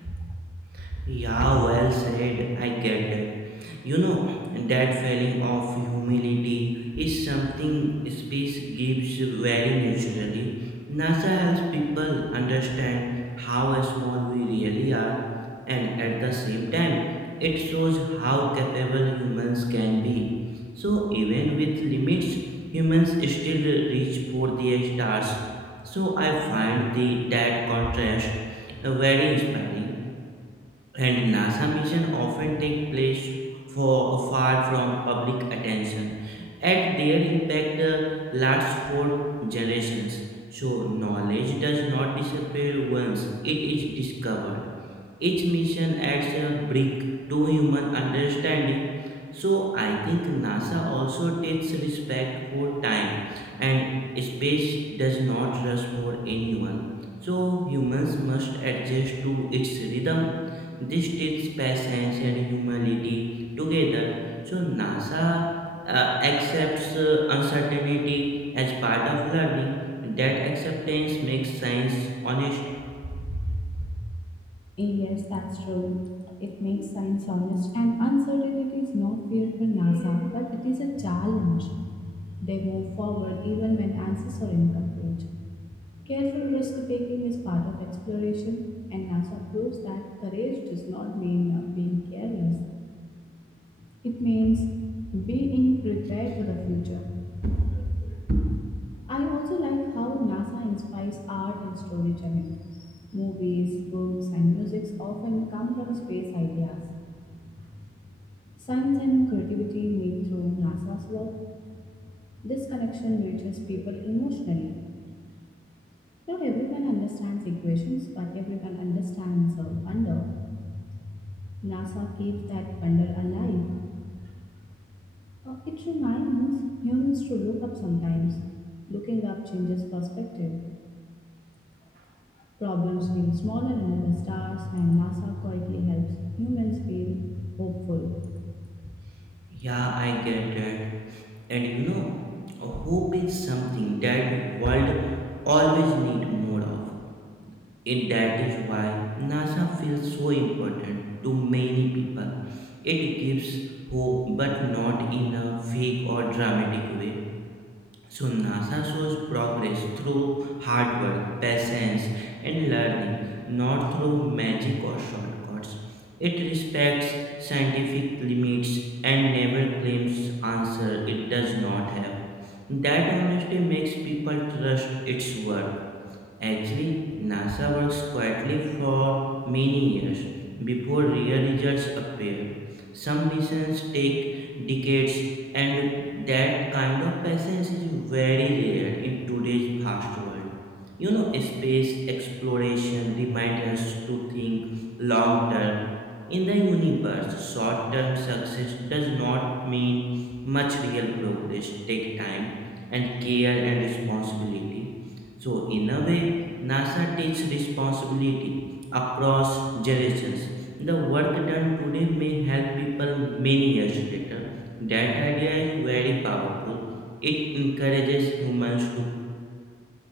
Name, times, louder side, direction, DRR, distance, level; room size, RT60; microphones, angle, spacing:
voice 1, 0.7-13.1 13.4-15.2 15.6-17.0 17.4-20.3 20.8-22.4 22.7-25.4 25.8-29.9 30.9-33.3 33.7-40.2 40.5-44.6 45.2-46.9 47.3-53.9 54.1-56.8 57.2-60.3 60.5-63.2 63.6-64.1 64.5-65.4 65.9-68.3 68.5-69.7 70.0-72.6 73.3-73.4 73.8-73.9 97.4-97.5 98.3-98.4 139.5-140.8 141.1-141.2 141.5-142.1 142.6-145.2 145.5-146.8 147.9-151.0 151.2-153.6 153.9-157.2 158.1-165.8 166.2-167.1 167.4-172.1 172.7-175.7 176.4-179.2 179.5-180.3 180.6-181.9 182.2-182.5 182.9-185.2 185.5-185.9 186.1-190.5 191.0-194.6 195.0-195.8 196.3-200.0 200.4-202.5 202.9-204.9 205.4-206.3 206.6-208.5 208.9-210.5 210.8-214.4 214.8-216.8 217.2-219.1, right 1 dB, 55° right, 1 dB, 0.7 m, -25 dB
voice 2, 74.8-76.0 76.4-85.3 86.0-92.6 94.0-97.1 97.3-97.4 97.8-98.2 99.1-106.9 108.6-111.3 112.4-114.8 116.3-123.7 125.4-128.4 128.9-130.7 132.6-138.5, left 1 dB, 25° left, 3 dB, 0.3 m, -28 dB
5.5 x 4.2 x 4.1 m, 2.1 s
head